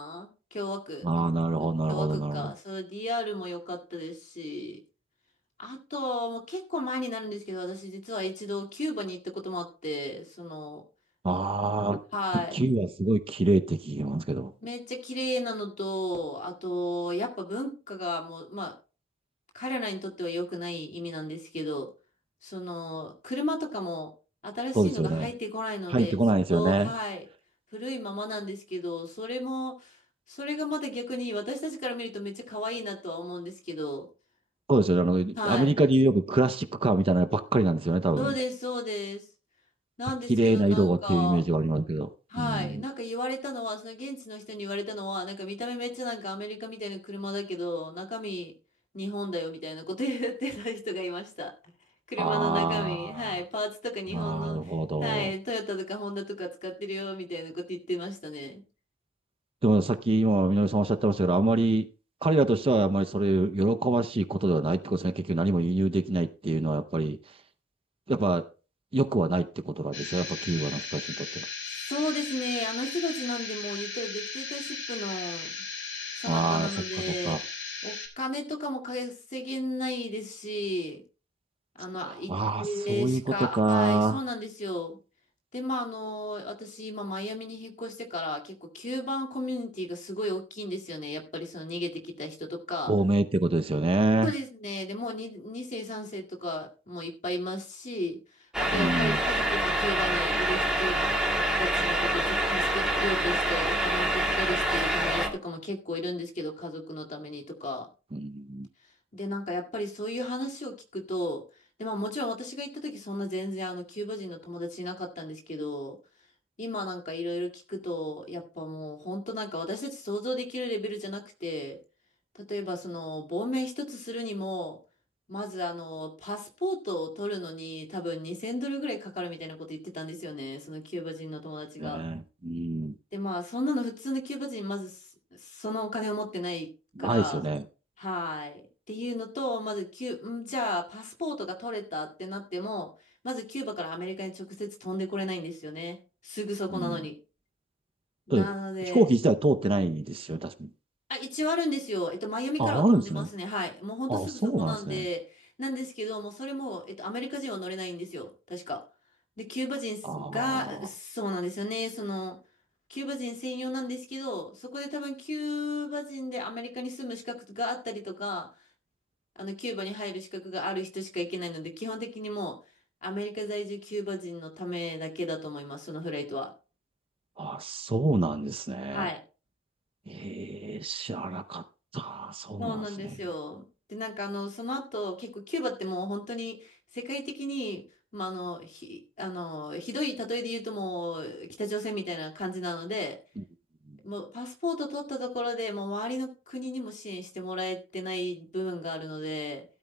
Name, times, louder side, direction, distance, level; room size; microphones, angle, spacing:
voice 1, 0.0-1.2 1.6-4.8 5.6-10.8 12.1-12.6 14.6-18.7 19.5-21.9 22.4-24.1 24.4-26.2 26.5-27.3 27.7-30.0 30.3-34.1 35.3-35.7 38.2-39.2 40.0-41.4 42.3-48.5 48.9-51.5 52.1-58.6 71.7-75.5 76.2-77.4 77.8-81.0 81.8-85.0 85.5-92.9 94.2-98.2 98.6-101.0 101.6-107.9 109.1-111.4 111.8-116.0 116.6-121.8 122.5-124.8 125.3-132.1 133.1-135.0 135.4-136.7 137.0-137.4 138.0-138.6 138.9-142.9 143.2-146.0 146.2-147.2 148.3-149.0 151.1-158.8 159.4-162.4 162.9-168.5 169.4-172.6 173.0-176.5 178.9-179.2 182.6-183.6 183.9-187.8 188.1-193.2 194.0-199.7, left 1 dB, 40° left, 2.1 m, -34 dB
voice 2, 1.0-2.5 11.2-12.0 12.3-14.5 24.7-25.3 25.9-26.9 34.7-38.3 40.3-42.1 42.4-42.8 52.2-53.3 54.1-55.3 59.6-61.9 62.2-67.2 68.1-68.4 68.9-71.4 76.3-76.7 77.1-77.4 82.0-84.2 92.9-94.3 98.7-99.2 108.1-108.7 131.8-132.9 137.0-137.6 146.7-147.0 148.3-148.5 148.9-150.7 152.6-153.3 154.1-155.1 160.1-160.7 177.4-179.1 180.1-181.6 181.9-182.9 193.4-193.5, right 2 dB, 30° right, 0.6 m, -26 dB
sound 1, 69.9-78.1, left 5 dB, 90° left, 4.5 m, -37 dB
sound 2, 98.5-105.3, right 1 dB, 5° right, 2.3 m, -26 dB
15.5 x 13.0 x 2.2 m
head